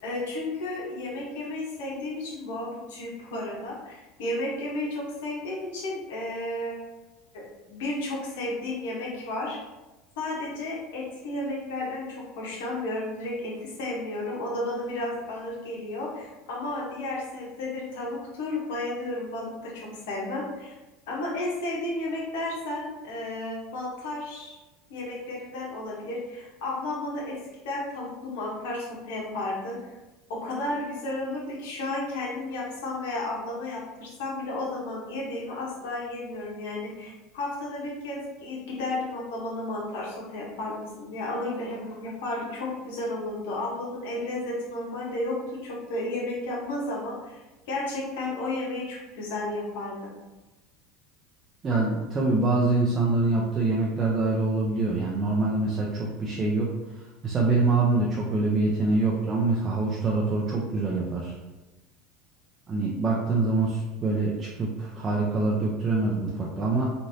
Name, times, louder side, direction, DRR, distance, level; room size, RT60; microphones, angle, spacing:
voice 1, 0.0-6.8 7.3-7.4 7.7-9.6 10.2-20.7 21.1-24.6 24.9-27.4 27.6-30.0 30.3-47.4 47.7-50.1, left 2 dB, 85° left, -3 dB, 1.0 m, -33 dB
voice 2, 51.6-61.3 62.7-66.9, right 3 dB, 25° right, -3 dB, 0.5 m, -25 dB
3.1 x 2.6 x 2.7 m, 1.1 s
supercardioid pair, 125°, 0 cm